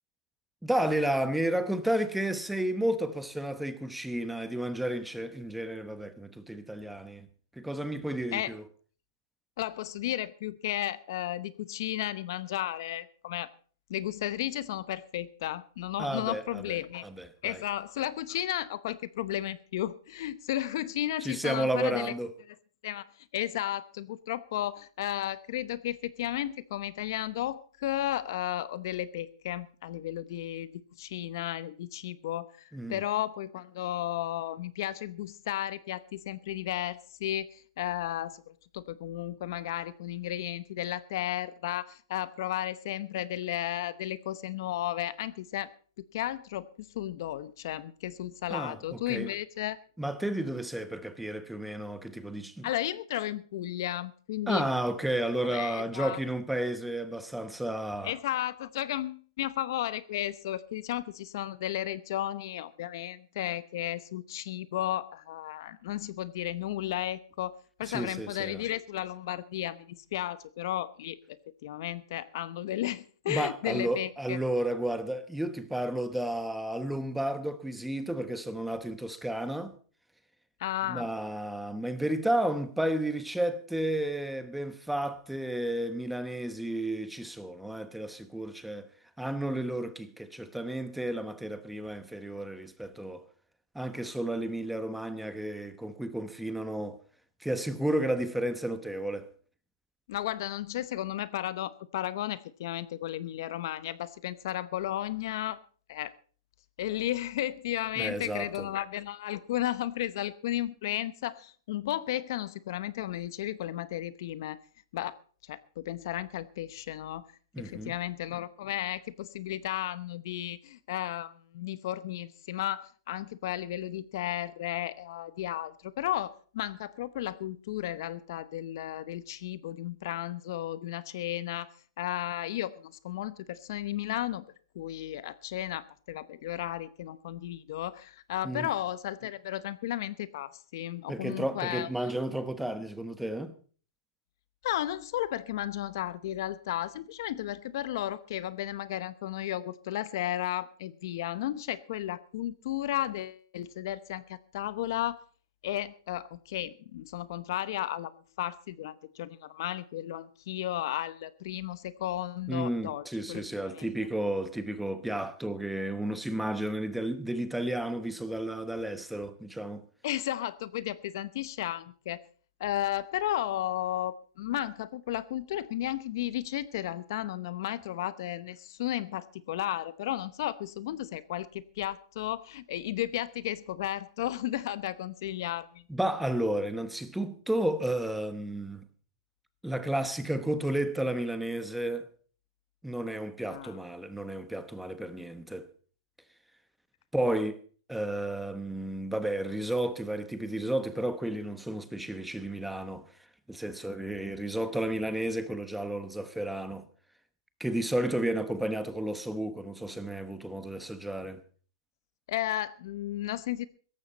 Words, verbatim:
Dalila, mi raccontavi che sei molto appassionata di cucina e di mangiare in, ce- in genere, vabbè, come tutti gli italiani. Che cosa mi puoi dire di Eh, più? allora posso dire più che eh, di cucina, di mangiare, come degustatrice sono perfetta, non ho, Ah, non ho beh, vabbè, problemi. vabbè, dai, Esatto. Sulla cucina ho qualche problema in più. Sulla cucina ci ci sono stiamo ancora delle cose da lavorando. sistema. Esatto, purtroppo eh, credo che effettivamente come italiana doc eh, ho delle pecche a livello di, di cucina, e di cibo, Mm. però poi quando mi piace gustare piatti sempre diversi, eh, soprattutto poi comunque magari con ingredienti della terra, eh, provare sempre delle, delle cose nuove, anche se più che altro più sul dolce che sul Ah, salato. Tu ok. invece? Ma te di dove sei per capire più o meno che tipo di... Allora, io mi trovo in Puglia, quindi Ah, ok, comunque allora giochi in esatto. un paese abbastanza... Esatto, gioca a mio favore questo, perché diciamo che ci sono delle regioni, ovviamente, che sul cibo eh, non si può dire nulla, ecco. Forse Sì, avrei un sì, po' da sì. ridire sulla Lombardia, mi dispiace, però lì effettivamente hanno delle, Ma delle allo- pecche. allora, guarda, io ti parlo da lombardo acquisito perché sono nato in Toscana. Ah, Ma, ma in verità un paio di ricette ben fatte milanesi ci sono, eh, te l'assicuro, cioè, hanno le loro chicche. Certamente la materia prima è inferiore rispetto anche solo all'Emilia-Romagna che- con cui confinano, ti assicuro che la differenza è notevole. no, guarda, non c'è secondo me parado- paragone effettivamente con l'Emilia-Romagna, basti pensare a Bologna, eh, e lì Eh, effettivamente credo non esatto. abbiano alcuna, presa alcuna influenza, un po' peccano sicuramente, come dicevi, con le materie prime, ma cioè, puoi pensare anche al pesce, no? Che Mhm. effettivamente loro com'è, che possibilità hanno di, ehm, di fornirsi, ma anche poi a livello di terre, eh, di altro, però manca proprio la cultura in realtà del, del cibo, di un pranzo, di una cena. Eh, io conosco molte persone di Milano per cui a cena, a parte vabbè, gli orari che non condivido, eh, Mm. però salterebbero tranquillamente i pasti o Perché, tro- perché comunque mangiano troppo tardi, secondo te? Eh? no, non solo perché mangiano tardi in realtà, semplicemente perché per loro, ok, va bene magari anche uno yogurt la sera e via, non c'è quella cultura del sedersi anche a tavola e, eh, ok, sono contraria all'abbuffarsi durante i giorni normali, quello anch'io al primo, secondo, Mm, sì, dolce, sì, quello sì, al sicuramente. tipico, il tipico piatto che uno si immagina dell'it- dell'italiano visto dalla- dall'estero, diciamo. Esatto, poi ti appesantisce anche. Eh, però manca proprio la cultura e quindi anche di ricette in realtà non ne ho mai trovate nessuna in particolare, però non so a questo punto se hai qualche piatto, eh, i due piatti che hai scoperto da, da consigliarmi. Bah, allora, innanzitutto ehm, la classica cotoletta alla milanese non è un piatto Ah, male, non è un piatto male per niente. Poi, ehm, vabbè, risotti, vari tipi di risotti, però quelli non sono specifici di Milano, nel senso il risotto alla milanese, quello giallo allo zafferano, che di solito viene accompagnato con l'ossobuco, non so se mai hai avuto modo di assaggiare. Eh, mh, ne ho sentito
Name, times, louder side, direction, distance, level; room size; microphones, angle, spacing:
voice 1, 0.6-7.3 7.6-8.6 16.0-16.8 17.0-17.6 21.2-22.3 32.7-33.0 48.5-49.3 50.0-52.7 54.5-58.1 67.9-68.6 73.3-79.7 80.9-88.9 89.2-93.2 93.7-97.0 97.4-99.3 108.0-108.7 117.5-117.9 138.4-138.7 141.1-143.5 162.5-169.8 185.9-188.9 189.6-192.1 192.8-195.7 197.1-197.6 197.9-203.0 203.5-206.9 207.6-211.4, right 1 dB, ahead, 1.0 m, -32 dB
voice 2, 9.6-13.5 13.9-17.0 17.4-22.1 22.8-23.1 23.3-38.4 38.7-45.7 46.0-49.8 52.6-54.6 55.4-56.2 58.0-71.2 71.6-74.4 80.6-81.1 100.1-105.6 105.9-106.1 106.8-114.6 114.9-115.2 115.4-117.2 117.6-131.7 132.0-134.4 134.7-141.9 144.6-155.2 155.6-158.1 158.4-163.9 170.0-172.2 172.6-185.9 193.5-193.8 212.3-213.7, left 13 dB, 55° left, 0.9 m, -34 dB
17.0 x 14.0 x 4.1 m
hypercardioid pair, 150°, 2 cm